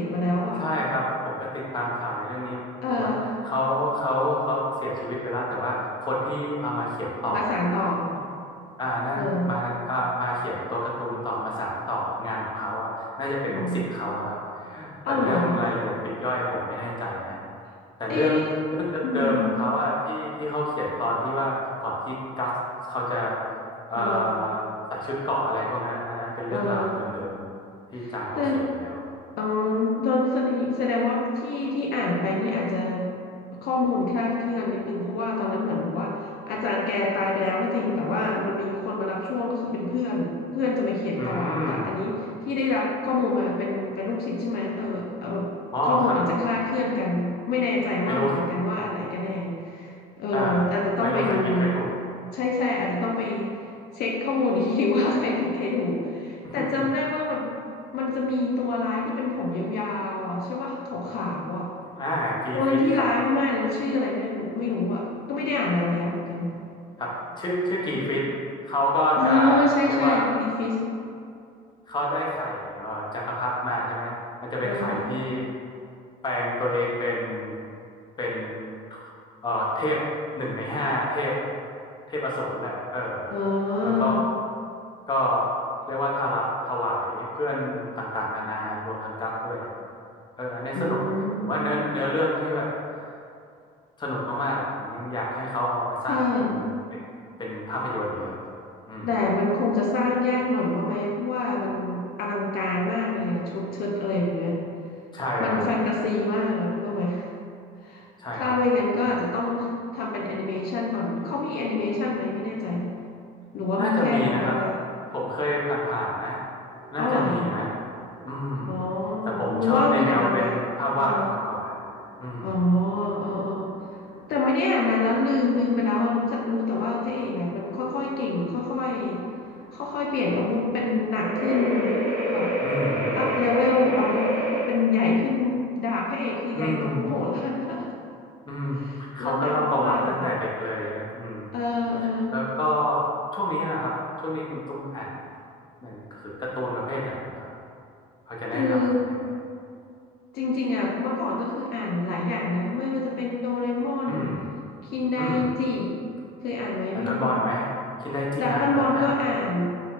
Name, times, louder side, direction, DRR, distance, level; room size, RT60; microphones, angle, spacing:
voice 1, 0.0-0.6 2.8-3.2 7.3-8.1 9.2-9.6 13.5-13.9 15.0-15.6 18.1-18.5 19.0-19.6 24.0-24.4 26.5-26.9 27.9-28.6 29.4-33.1 33.6-45.5 45.8-51.8 52.3-53.7 53.9-57.5 57.9-61.7 62.5-66.5 67.9-68.0 69.2-70.8 74.6-75.0 83.3-84.2 90.7-91.5 96.1-96.6 99.0-104.6 105.4-107.3 107.8-108.0 108.3-112.9 113.5-114.8 117.0-117.5 118.7-120.6 121.0-121.3 122.4-123.7 124.3-129.2 129.7-132.0 132.3-132.5 133.2-134.3 134.7-137.9 138.8-140.3 141.5-142.3 148.5-149.0 150.3-154.4 154.8-155.9 156.4-157.3 158.4-159.7, left 3 dB, 70° left, -2 dB, 0.6 m, -26 dB
voice 2, 0.6-3.1 3.4-7.5 8.8-17.4 18.0-18.4 18.7-22.6 22.8-23.4 23.9-24.6 24.9-27.4 27.9-29.0 41.2-41.9 45.7-46.2 48.1-48.4 50.3-50.7 51.0-51.9 56.4-56.6 61.9-63.1 67.0-68.2 68.6-70.2 71.9-74.1 74.4-75.5 76.2-77.5 78.2-78.5 78.9-79.1 79.4-80.0 80.4-81.4 82.1-83.3 83.8-84.2 85.1-85.5 85.9-89.7 90.4-91.0 91.4-92.7 94.0-96.7 97.4-98.4 98.9-99.1 105.1-105.6 108.2-108.5 113.8-114.6 115.1-116.4 116.9-117.7 118.2-118.8 119.3-121.7 122.2-122.6 132.6-133.3 136.5-137.1 138.5-141.6 142.3-143.0 143.3-145.2 145.8-147.3 148.3-149.1 154.1-154.4 155.2-155.5 156.9-157.7 158.0-159.1, left 1 dB, 25° left, -4 dB, 0.9 m, -28 dB
sound 1, 116.7-134.6, equal, 90° right, 1.4 m, -31 dB
4.6 x 2.7 x 3.7 m, 2.4 s
cardioid pair, 110°, 17 cm